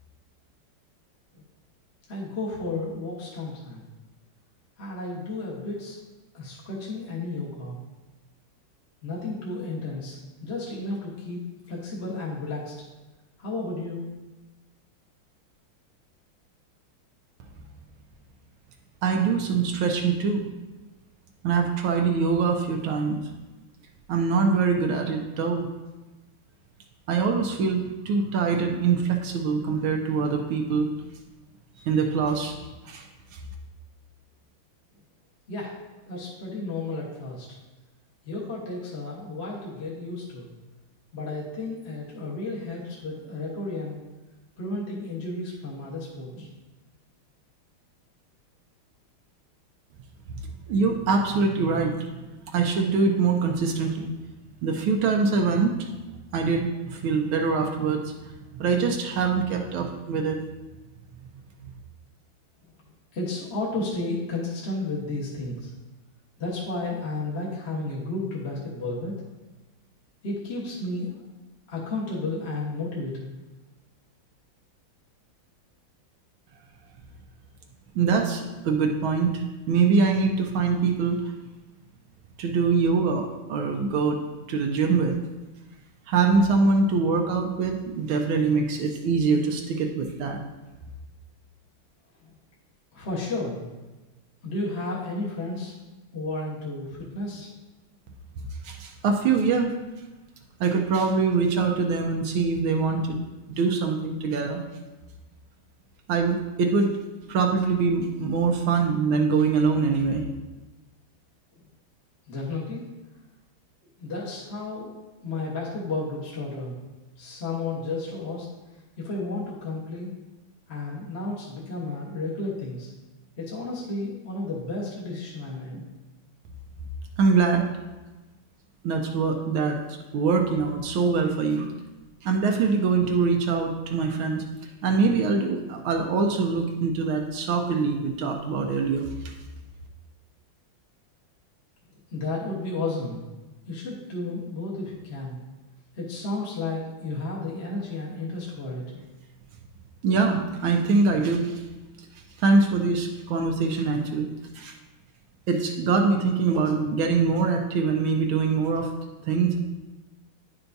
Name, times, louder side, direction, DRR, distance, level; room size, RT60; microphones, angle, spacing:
voice 1, 2.1-3.8 4.8-6.0 6.3-7.8 9.0-11.4 11.7-12.9 13.4-14.1 35.5-35.8 36.1-37.5 38.2-40.5 41.1-44.0 44.6-46.5 63.1-65.7 66.4-69.1 70.2-71.2 71.7-73.3 92.2-92.3 92.9-93.7 94.4-95.7 96.1-97.5 112.3-112.8 114.0-114.9 115.2-116.7 117.2-118.5 119.0-120.1 120.7-122.9 123.4-125.8 142.1-143.2 143.7-145.4 145.9-149.0, left 2 dB, 35° left, -6 dB, 1.2 m, -32 dB
voice 2, 19.0-20.5 21.4-23.2 24.1-25.7 27.1-30.9 31.8-33.4 50.7-52.1 52.5-54.1 54.6-55.9 56.3-58.1 58.5-60.4 77.9-81.3 82.4-84.2 84.5-85.2 86.1-90.4 98.6-99.7 100.6-103.2 103.6-104.6 106.1-106.9 107.3-110.3 127.2-127.6 128.8-131.7 132.2-134.4 134.8-139.3 150.0-151.6 152.4-154.3 154.5-154.7 155.5-158.9 159.3-159.6, right 4 dB, 80° right, 2 dB, 1.4 m, -24 dB
9.9 x 5.7 x 2.6 m, 1.2 s
omnidirectional pair, 2.3 m